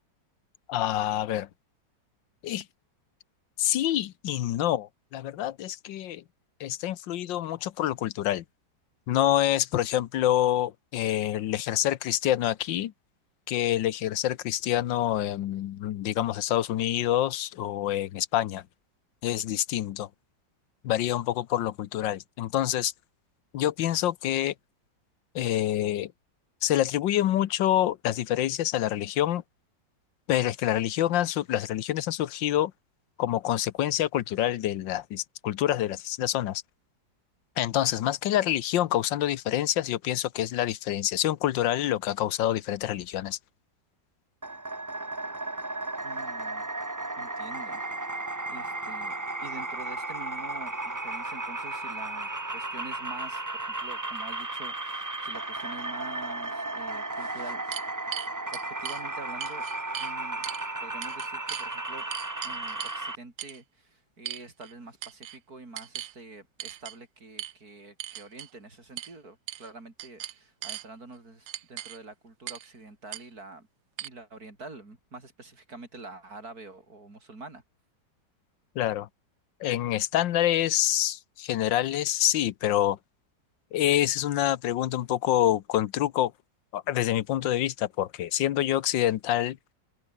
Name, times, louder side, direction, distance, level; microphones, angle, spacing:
voice 1, 0.7-1.5 2.4-2.6 3.6-6.2 6.6-8.4 9.1-12.9 13.5-18.6 19.2-20.1 20.8-22.9 23.5-24.5 25.3-26.1 26.6-29.4 30.3-32.7 33.2-36.6 37.6-43.4 78.7-79.1 79.6-83.0 83.7-86.3 86.7-89.6, left 12 dB, 90° left, 1.6 m, -27 dB
sound 1, 44.4-63.2, right 2 dB, 15° right, 0.7 m, -34 dB
voice 2, 46.0-46.7 47.2-47.9 48.5-57.6 58.2-59.6 60.0-60.5 60.8-62.1 62.4-73.7 74.0-77.6, right 3 dB, 55° right, 5.1 m, -46 dB
green empty beer bottles, 56.5-56.6 57.1-59.0 59.4-60.1 60.4-60.7 61.0-61.7 62.1-63.0 63.4-63.6 64.3-64.7 65.0-65.4 65.8-66.1 66.6-67.0 67.4-67.5 68.0-68.5 69.0-69.1 69.5-69.7 70.0-70.9 71.5-72.0 72.5-72.7 73.1-73.2 74.0-74.1, right 13 dB, 85° right, 1.5 m, -38 dB
omnidirectional pair, 2.0 m